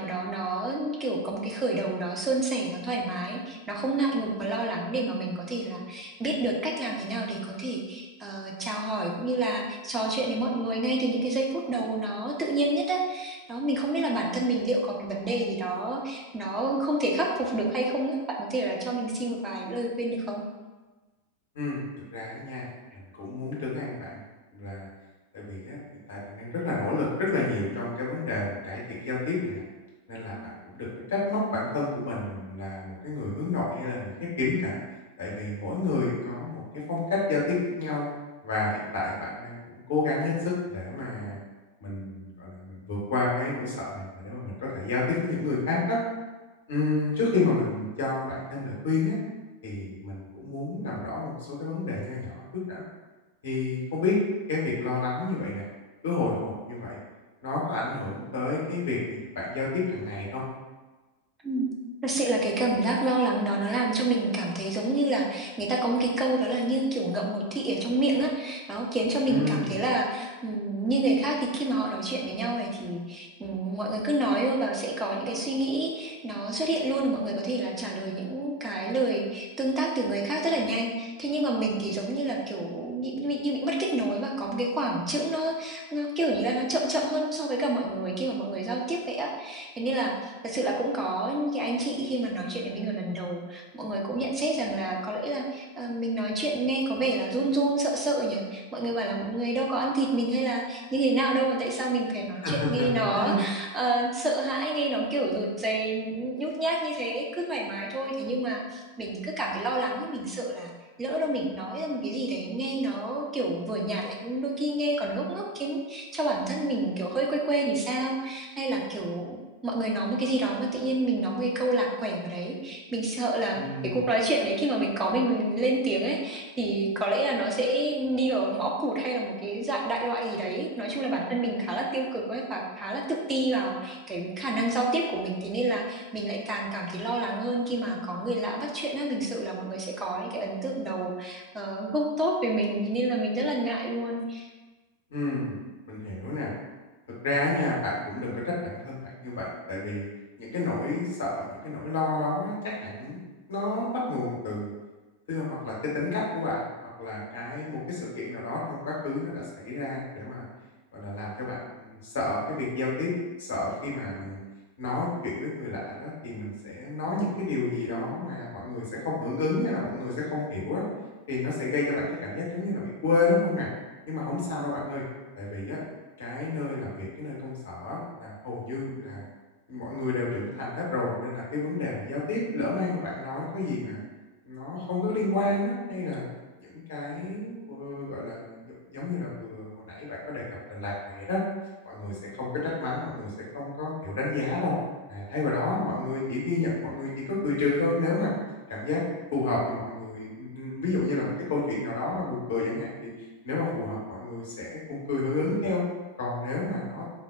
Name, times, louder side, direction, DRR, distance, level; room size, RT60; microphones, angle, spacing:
voice 1, 0.0-20.4 61.4-61.7 62.0-110.7 111.0-119.4 119.6-144.5 174.3-174.5, right 2 dB, 15° right, -1 dB, 0.6 m, -28 dB
voice 2, 22.1-22.7 22.9-24.2 24.5-24.9 25.3-25.8 26.1-29.6 30.1-34.8 35.2-38.1 38.4-41.4 41.8-46.0 46.7-49.2 49.6-52.8 53.4-54.2 54.5-55.6 56.0-57.0 57.4-60.4 69.3-69.7 102.4-103.4 123.5-124.0 145.1-145.6 145.9-146.5 147.2-150.1 150.4-153.2 153.5-154.7 155.3-156.7 157.0-160.4 160.9-163.1 163.4-164.4 164.8-170.8 171.3-173.7 174.1-175.0 175.4-175.8 176.2-179.2 179.7-184.0 184.4-186.2 186.6-190.4 190.7-191.4 191.8-194.7 195.1-198.3 198.7-199.0 199.3-203.1 203.4-205.8 206.2-207.0, left 3 dB, 60° left, -3 dB, 0.8 m, -30 dB
4.3 x 2.0 x 2.3 m, 1.2 s
figure-of-eight pair, 90°, 0 cm